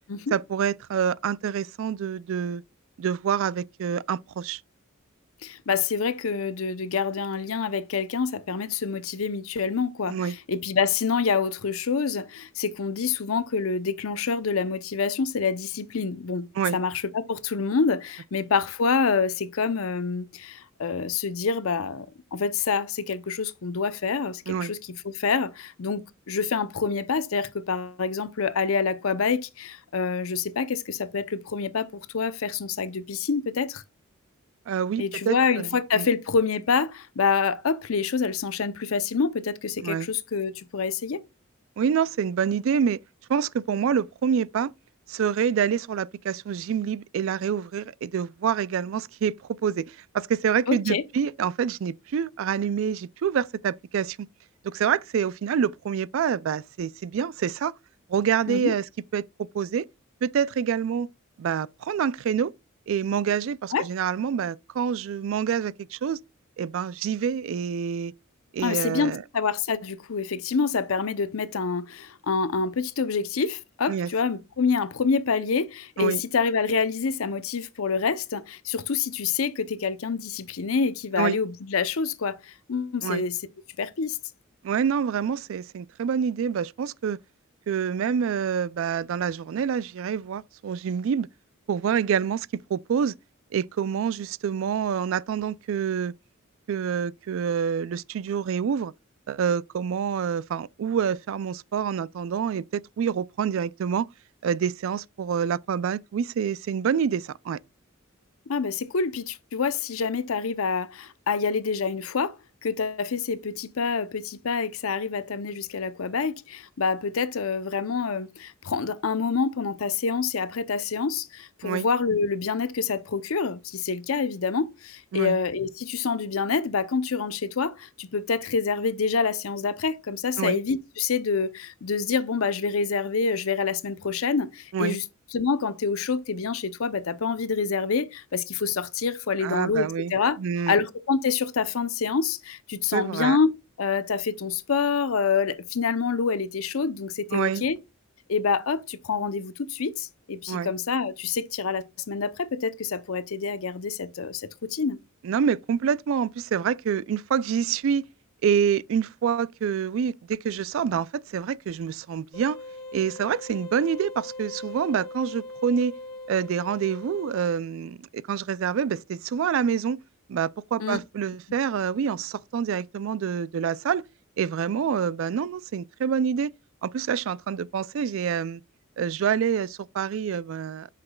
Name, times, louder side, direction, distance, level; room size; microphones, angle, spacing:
voice 1, 0.3-2.6 3.0-4.6 10.1-10.4 16.6-16.8 24.5-24.7 34.7-36.1 39.8-40.1 41.8-43.0 43.3-44.7 45.1-54.3 54.6-57.7 58.1-58.8 59.1-59.9 60.2-61.1 61.4-62.5 62.9-66.2 66.6-68.1 68.5-69.2 73.9-74.1 76.0-76.2 81.2-81.4 83.0-83.2 84.6-87.2 87.7-91.3 91.7-93.1 93.5-96.1 96.7-98.9 99.3-104.1 104.4-107.6 121.6-121.9 125.1-125.4 130.4-130.6 134.7-135.0 139.4-140.1 140.4-140.8 142.9-143.4 147.3-147.6 150.5-150.7 155.2-158.0 158.4-162.6 162.9-165.9 166.3-170.0 170.3-174.0 174.4-176.5 176.8-178.6 179.0-180.9, right 7 dB, 65° right, 0.3 m, -27 dB
voice 2, 5.4-16.5 16.7-24.8 25.0-31.9 32.1-33.8 35.0-41.2 50.7-51.0 58.5-58.7 63.7-63.8 68.6-83.4 83.8-84.2 108.5-112.3 112.6-135.0 135.3-140.4 140.7-143.5 143.8-147.8 148.3-155.0 170.8-171.0, left 5 dB, 80° left, 0.6 m, -27 dB
sound 1, 162.3-167.4, left 2 dB, 25° left, 2.8 m, -40 dB
7.8 x 5.9 x 2.2 m
head